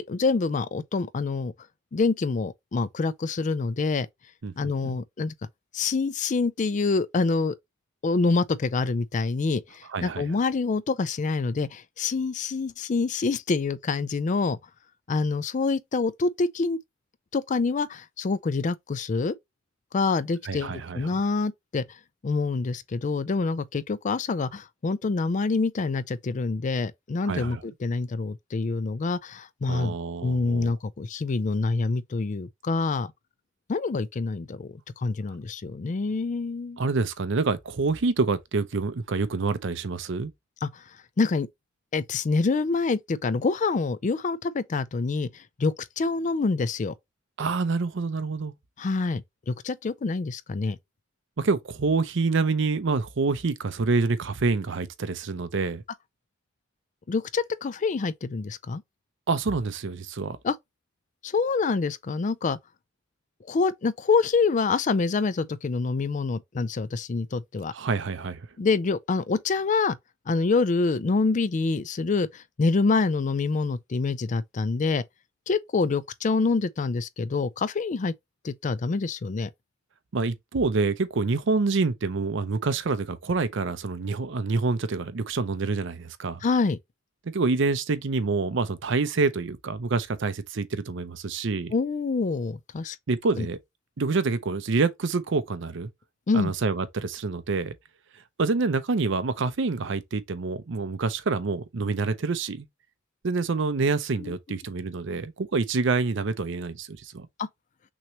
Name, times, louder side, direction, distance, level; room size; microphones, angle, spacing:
voice 1, 0.0-1.5 1.9-4.1 4.6-5.3 5.7-7.6 8.0-14.6 15.1-16.8 17.3-19.4 19.9-21.8 22.2-30.0 30.2-33.1 33.7-36.8 40.6-40.8 41.2-41.5 41.9-46.9 48.8-50.8 57.1-58.8 60.4-60.6 61.2-62.6 63.5-67.7 68.6-70.0 70.3-75.0 75.5-78.1 78.4-79.5 86.4-86.8 91.7-93.0 93.4-93.5 96.3-96.5 104.2-104.3 107.4-107.5, left 4 dB, 40° left, 0.4 m, -26 dB
voice 2, 4.4-5.0 9.9-10.3 20.4-21.2 27.2-27.6 29.7-30.7 36.8-40.3 47.4-48.5 51.4-55.8 59.3-60.4 67.7-68.5 80.1-86.4 87.3-91.7 93.1-93.6 94.0-95.9 96.3-97.8 98.4-102.7 103.2-107.3, right 4 dB, 65° right, 0.6 m, -27 dB
6.2 x 3.0 x 2.8 m
head